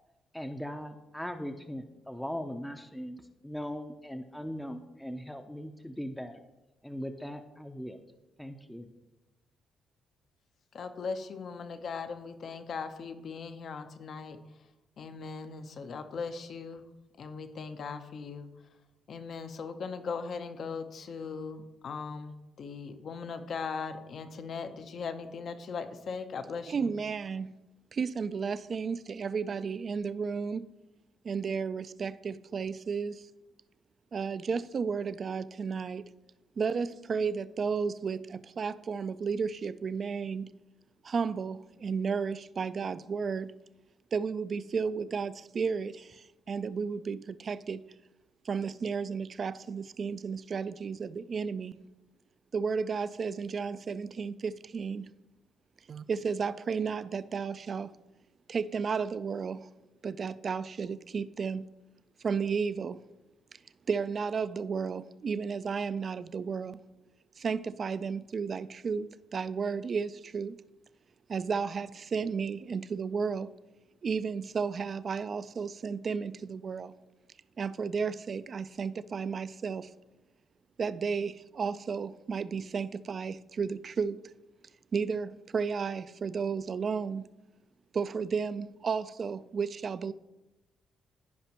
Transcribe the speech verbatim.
And God, I repent of all of my sins, known and unknown, and help me to be better. And with that, I yield. Thank you. God bless you, woman of God, and we thank God for you being here on tonight. Amen. And so God bless you, and we thank God for you. Amen. So we're going to go ahead and go to um, the woman of God, Antoinette. Did you have anything that you'd like to say? God bless you. Amen. Peace and blessings to everybody in the room in their respective places. Uh, just the word of God tonight. Let us pray that those with a platform of leadership remained humble and nourished by God's word, that we would be filled with God's spirit, and that we would be protected from the snares and the traps and the schemes and the strategies of the enemy. The word of God says in John seventeen fifteen, it says, I pray not that thou shalt take them out of the world, but that thou shouldest keep them from the evil. They are not of the world, even as I am not of the world. Sanctify them through thy truth. Thy word is truth. As thou hast sent me into the world, even so have I also sent them into the world. And for their sake I sanctify myself, that they also might be sanctified through the truth. Neither pray I for those alone, but for them also which shall believe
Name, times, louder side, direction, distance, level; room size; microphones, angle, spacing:
voice 1, 0.3-6.4 6.8-8.0 8.4-8.9, equal, 5° left, 0.6 m, -39 dB
voice 2, 10.7-14.4 15.0-16.9 17.2-18.5 19.1-26.9, left 5 dB, 60° left, 0.7 m, -39 dB
voice 3, 26.7-27.5 27.9-30.7 31.2-33.3 34.1-36.1 36.6-40.5 41.0-43.5 44.1-47.8 48.4-51.8 52.5-55.1 55.9-57.9 58.5-59.7 60.0-61.7 62.2-63.0 63.9-66.8 67.4-70.6 71.3-73.5 74.0-76.9 77.6-79.9 80.8-84.2 84.9-87.3 87.9-90.1, right 5 dB, 45° right, 0.4 m, -33 dB
15.5 x 5.2 x 2.9 m
cardioid pair, 90°, 0 cm